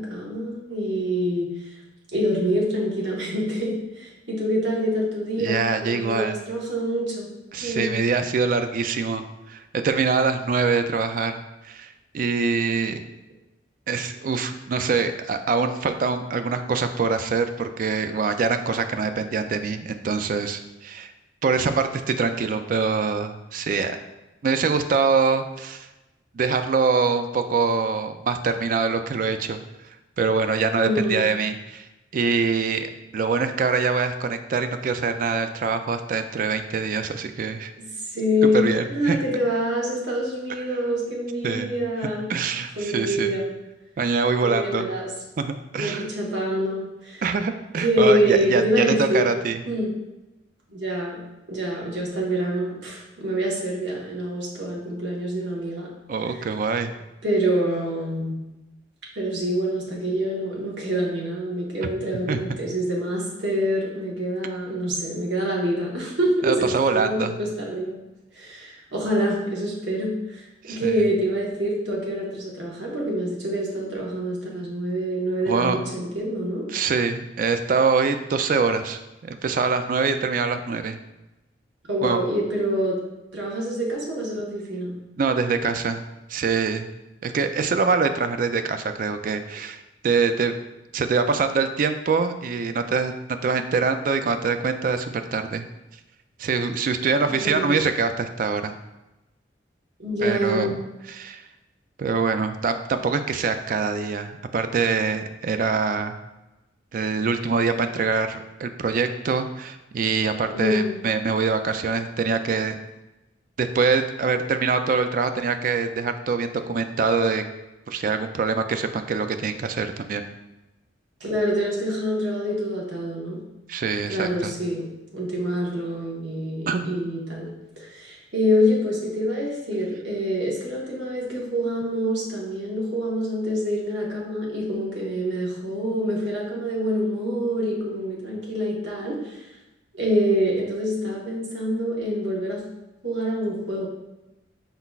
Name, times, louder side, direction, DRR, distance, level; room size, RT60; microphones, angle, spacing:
voice 1, 0.0-1.5 2.1-7.3 7.6-7.9 30.8-31.3 38.1-42.2 42.8-43.5 44.4-45.1 45.8-47.2 47.8-49.3 49.6-49.9 50.7-51.2 51.5-55.9 56.3-56.5 57.2-58.4 59.1-68.0 68.3-76.6 81.8-83.0 83.3-85.0 97.4-97.8 100.0-100.8 110.5-111.0 121.2-123.4 124.1-124.9 125.1-127.5 127.8-139.5 139.9-142.6 143.0-143.9, equal, 85° right, -3 dB, 1.3 m, -26 dB
voice 2, 5.4-6.3 7.5-13.0 13.9-21.1 21.4-24.0 24.4-25.9 26.3-29.6 30.2-31.9 32.1-37.7 38.5-39.2 41.4-41.7 42.3-43.3 44.0-44.9 45.4-46.1 47.2-49.6 56.1-56.9 62.3-62.4 66.4-67.4 70.7-71.0 75.5-75.8 76.7-81.0 82.0-82.2 85.2-86.0 86.3-86.9 87.2-90.5 90.9-93.1 93.4-95.7 96.4-98.7 100.2-100.7 101.1-101.4 102.0-106.2 106.9-112.8 113.6-117.4 117.9-120.2 123.7-124.5 126.7-126.9, right 4 dB, 50° right, 9 dB, 0.3 m, -24 dB
5.3 x 3.9 x 2.4 m, 1.0 s
head